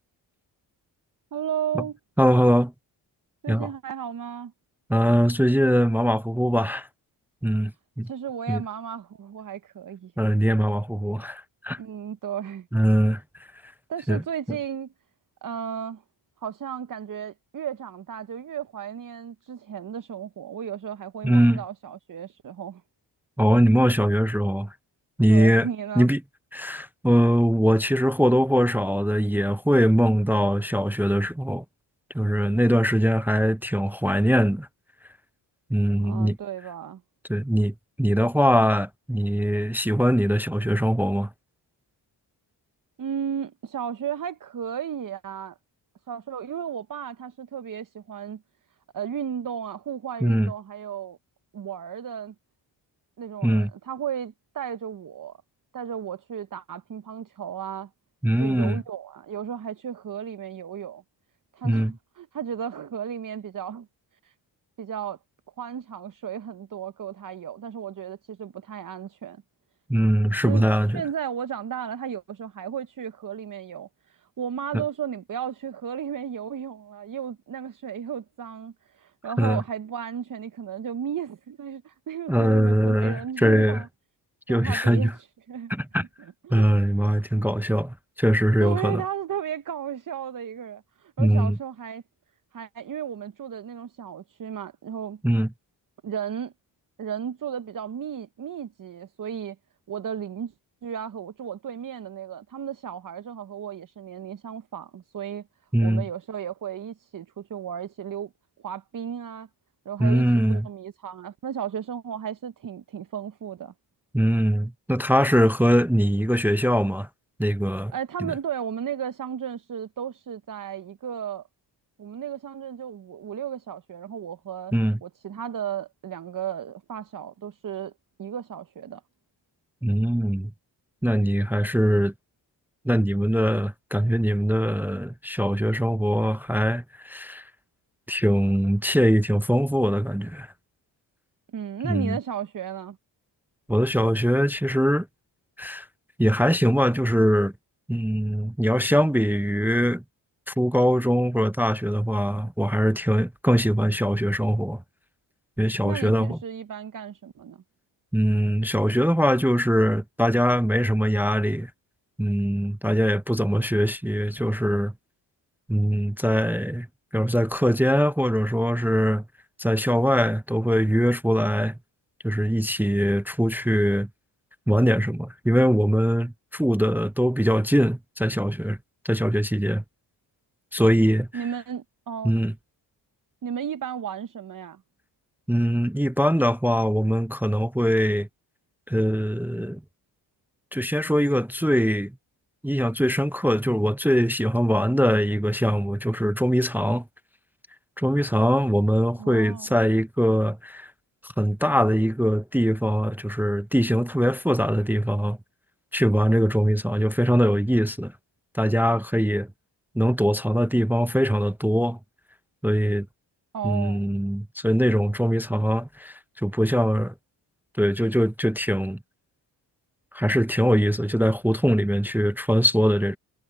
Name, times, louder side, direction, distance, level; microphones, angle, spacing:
voice 1, 1.3-2.0 3.4-4.5 8.0-10.1 11.8-12.7 13.9-14.9 15.4-16.0 16.4-22.8 25.3-26.1 36.0-37.0 43.0-45.5 46.1-48.4 48.9-51.2 51.5-52.3 53.2-55.4 55.7-57.9 58.4-61.0 61.5-63.9 64.2-64.3 64.8-65.2 65.6-69.4 70.4-70.6 70.9-83.9 84.5-85.7 86.4-86.7 88.6-92.0 92.5-95.2 96.0-96.5 97.0-99.6 99.9-100.5 100.8-105.4 105.8-108.3 108.6-109.5 109.9-113.7 117.9-121.4 122.0-124.7 125.0-127.9 128.2-129.0 141.5-143.0 155.8-157.6 181.3-182.4 183.4-184.8 199.2-199.7 213.5-214.2, right 8 dB, 45° right, 0.7 m, -34 dB
voice 2, 2.2-2.7 3.5-3.7 4.9-6.9 7.4-7.7 8.0-8.1 8.5-8.6 10.2-11.8 12.7-13.2 13.6-13.7 14.1-14.2 14.5-14.6 21.2-21.6 23.4-24.7 25.2-25.7 26.0-26.2 26.5-31.6 32.1-34.7 35.7-36.4 37.3-41.3 50.2-50.5 53.4-53.7 58.2-58.8 61.6-61.9 69.9-71.0 74.7-74.8 79.4-79.6 82.3-83.8 84.5-85.1 85.7-86.1 86.5-89.0 91.2-91.6 95.2-95.5 105.7-106.0 110.0-110.7 114.1-117.1 117.4-117.9 118.2-118.3 124.7-125.0 129.8-130.5 131.0-132.1 132.8-137.5 138.1-140.5 141.8-142.2 143.7-145.1 145.6-145.9 146.2-147.5 147.9-150.0 150.5-154.8 155.6-156.4 158.1-161.7 162.2-164.9 165.7-166.9 167.1-169.2 169.6-171.8 172.2-174.1 174.7-178.8 179.0-179.8 180.7-181.4 182.2-182.5 185.5-188.3 188.9-189.8 190.7-192.2 192.6-197.0 198.0-200.9 201.2-205.4 205.9-208.1 208.5-209.5 209.9-212.0 212.6-213.1 213.6-217.1 217.8-219.0 220.1-223.2, equal, 5° right, 0.6 m, -22 dB
cardioid pair, 75°, 46 cm